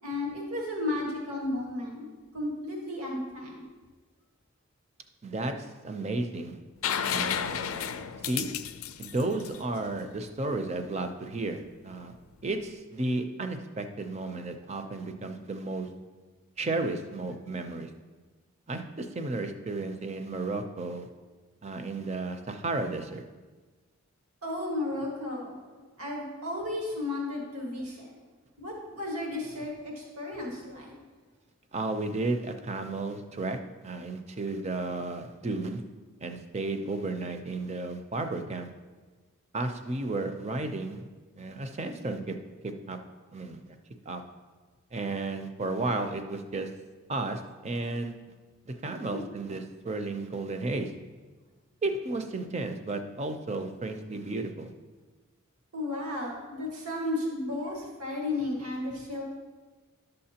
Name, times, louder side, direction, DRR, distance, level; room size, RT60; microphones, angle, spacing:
voice 1, 0.0-3.6 24.4-25.6 26.0-28.2 28.6-31.0 49.0-49.3 55.7-59.2, left 2 dB, 90° right, -2 dB, 1.6 m, -34 dB
voice 2, 5.2-6.6 7.0-7.7 8.2-8.5 9.0-12.1 12.4-15.9 16.6-17.9 18.7-21.1 21.6-23.2 31.7-33.6 33.8-35.8 36.2-38.7 39.5-41.1 41.4-42.4 42.6-43.0 43.3-43.8 44.1-44.2 44.9-46.7 47.1-48.1 48.7-50.9 51.8-54.7, right 2 dB, 30° right, 7 dB, 0.5 m, -33 dB
sound 1, 6.8-10.5 12.4-12.5, left 8 dB, 80° left, 0.4 m, -32 dB
11.5 x 6.6 x 2.9 m, 1.3 s
head